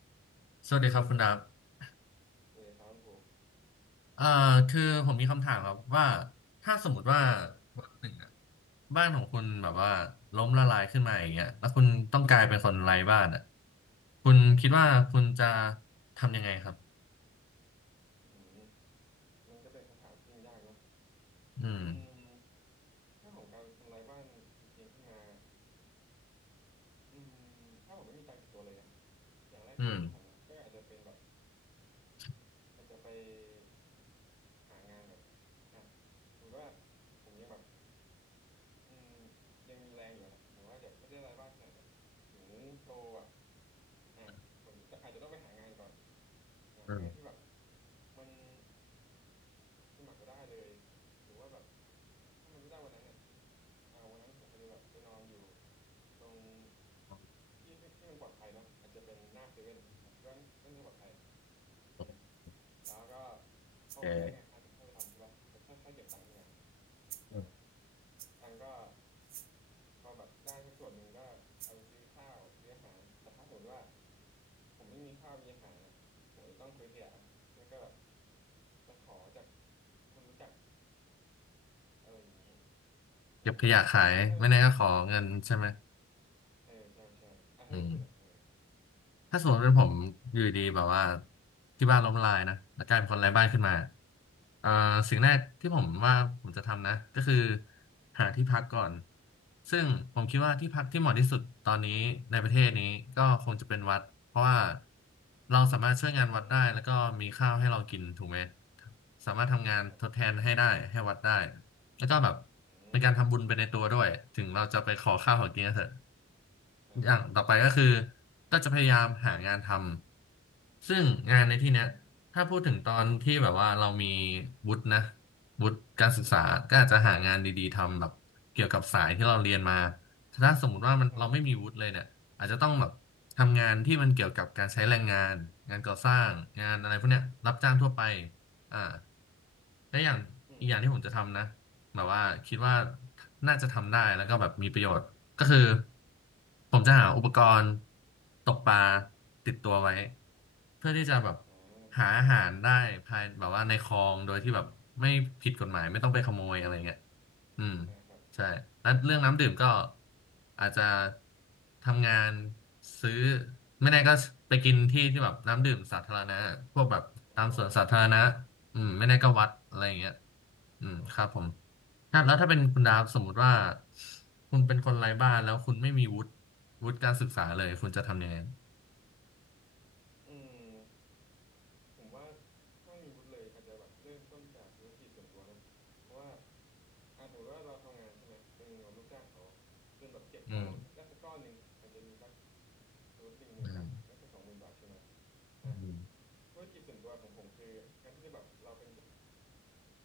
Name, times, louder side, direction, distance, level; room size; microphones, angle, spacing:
voice 1, 0.6-1.5 1.8-1.9 4.2-6.3 6.6-7.5 8.0-8.3 8.9-13.4 14.2-15.8 16.2-16.8 21.6-22.0 29.8-30.1 32.2-32.3 46.9-47.1 64.0-64.3 67.3-67.4 83.5-85.8 87.7-88.0 89.3-91.2 91.8-93.9 94.6-97.6 98.1-99.0 99.7-104.1 104.3-104.8 105.5-108.5 109.3-111.6 112.0-112.4 112.9-116.0 117.0-118.1 118.5-120.0 120.8-121.9 122.3-125.1 125.6-128.1 128.6-130.0 130.3-132.1 132.4-132.9 133.4-138.3 138.7-139.0 139.9-140.3 140.6-141.5 141.9-145.1 145.4-145.9 146.7-147.8 148.5-149.1 149.5-150.1 150.8-151.4 151.9-157.0 157.6-157.9 158.4-159.9 160.6-161.2 161.8-162.5 162.9-167.1 167.4-168.4 168.7-170.2 170.8-171.5 172.1-174.2 174.5-176.3 176.8-178.6 190.5-190.7 193.6-194.0 195.6-196.0, left 6 dB, 80° left, 0.4 m, -27 dB
voice 2, 2.5-3.3 7.4-7.6 14.4-14.8 18.2-18.8 19.5-20.8 21.8-22.4 23.2-25.4 27.1-28.9 29.5-31.2 32.8-33.7 34.6-35.2 35.7-35.9 36.4-36.8 37.3-37.7 38.9-41.8 42.3-43.3 44.1-46.0 46.7-47.4 48.1-48.7 50.0-50.8 51.3-51.7 52.4-53.2 53.9-55.6 56.2-56.7 57.6-61.2 62.0-62.3 62.8-63.5 63.9-66.6 67.3-67.6 68.4-69.0 70.0-73.9 74.8-75.9 76.4-77.3 77.6-78.0 78.9-79.5 80.1-80.6 82.0-82.6 83.4-83.7 84.1-84.7 86.7-88.5 100.3-100.4 106.3-106.7 109.6-110.0 112.7-113.1 116.9-117.2 121.7-122.1 126.2-126.4 131.1-131.3 140.5-140.9 151.5-152.0 157.9-158.2 167.2-168.3 169.7-169.9 171.0-171.5 172.8-173.0 174.6-174.7 180.2-181.0 182.0-182.4 182.8-185.7 186.1-186.4 187.2-189.6 190.0-192.3 193.2-195.1 195.6-195.8 196.5-199.0, right 1 dB, 5° left, 2.7 m, -58 dB
sound 1, 62.4-62.5 62.8-63.2 63.9-64.3 64.9-65.2 66.1-66.5 67.1-67.4 68.2-68.6 69.2-69.5 70.5-70.9 71.6-71.8, right 15 dB, 45° right, 0.6 m, -50 dB
11.0 x 7.7 x 2.5 m
head